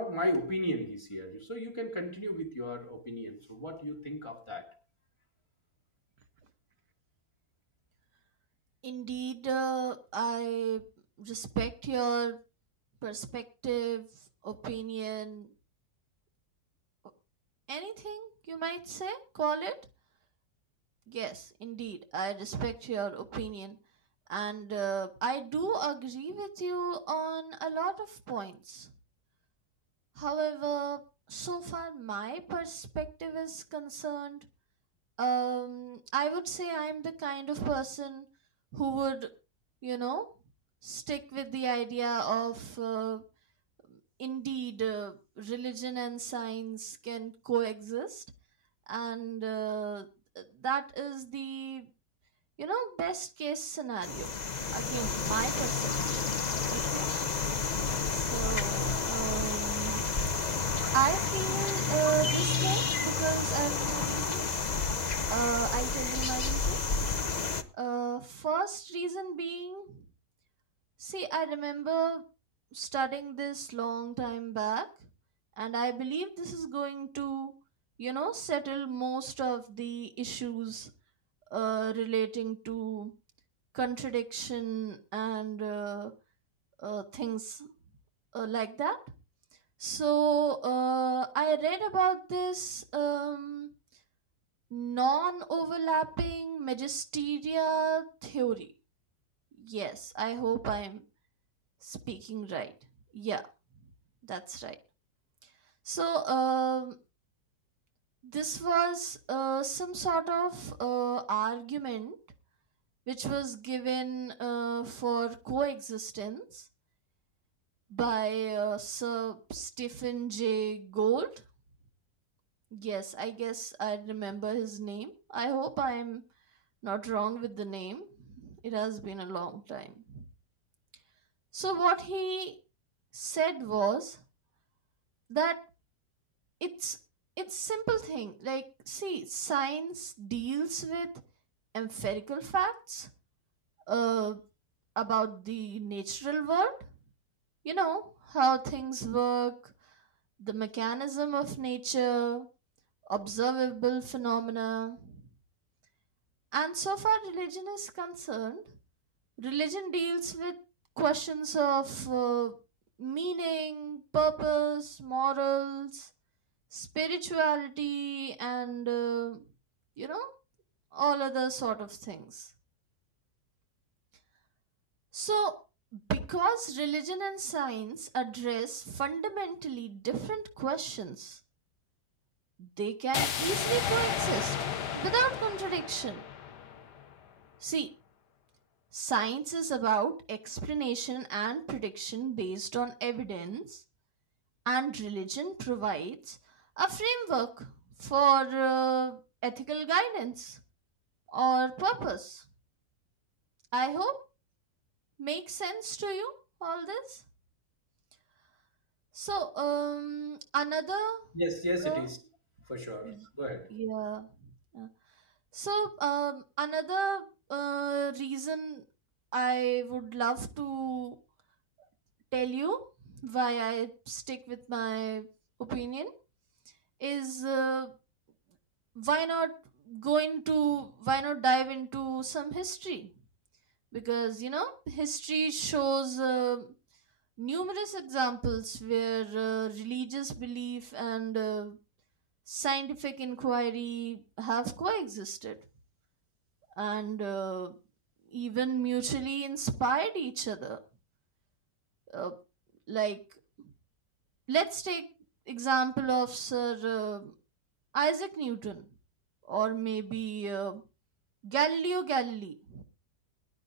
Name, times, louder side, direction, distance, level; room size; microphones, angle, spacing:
voice 1, 0.0-4.8 211.3-212.2 212.7-213.7, equal, 15° left, 2.3 m, -34 dB
voice 2, 8.8-10.9 11.2-12.4 13.0-14.1 14.4-15.5 17.7-19.7 21.1-23.8 24.3-28.9 30.2-31.0 31.3-34.4 35.2-38.3 38.7-39.3 39.8-40.3 40.8-43.2 44.2-48.2 48.9-50.1 50.4-51.9 52.6-54.3 54.7-56.3 56.7-57.4 57.7-57.8 58.1-60.2 60.9-64.6 65.3-67.0 67.7-70.0 71.0-72.2 72.7-74.9 75.6-77.5 78.0-80.9 81.5-83.1 83.7-86.1 86.8-87.7 88.3-89.0 89.8-93.7 94.7-98.7 99.6-101.0 101.8-102.7 103.1-103.4 104.3-104.8 105.9-107.0 108.2-112.2 113.1-116.6 117.9-121.3 122.7-126.2 126.8-128.1 128.4-130.2 131.5-132.6 133.1-134.2 135.3-135.6 136.6-137.0 137.4-141.1 141.7-143.1 143.9-144.4 145.0-146.7 147.7-149.5 150.4-152.5 153.1-155.2 156.5-158.6 159.4-160.5 161.0-162.6 163.0-166.1 166.7-169.4 170.0-170.3 170.9-172.5 175.1-175.5 175.9-181.4 182.6-184.6 184.9-186.2 187.6-187.9 188.9-193.8 194.7-196.4 196.8-197.7 198.0-200.6 201.3-202.4 203.7-204.1 205.2-206.3 206.6-207.2 209.1-211.3 211.8-212.1 213.0-213.2 213.7-214.3 214.7-214.9 215.5-217.2 217.5-218.8 219.3-221.2 222.3-222.8 223.2-225.3 225.6-226.1 227.0-227.9 229.0-229.5 229.9-233.1 233.9-236.7 237.4-241.8 242.5-245.6 246.8-247.7 248.3-250.8 252.1-252.4 252.9-253.2 254.5-255.1 255.5-257.3 257.9-258.8 259.5-260.8 261.4-262.8, right 7 dB, 70° right, 1.8 m, -32 dB
sound 1, 54.0-67.6, left 4 dB, 35° left, 0.7 m, -30 dB
sound 2, 183.1-187.2, left 8 dB, 65° left, 1.6 m, -33 dB
21.5 x 11.5 x 2.7 m
omnidirectional pair, 1.9 m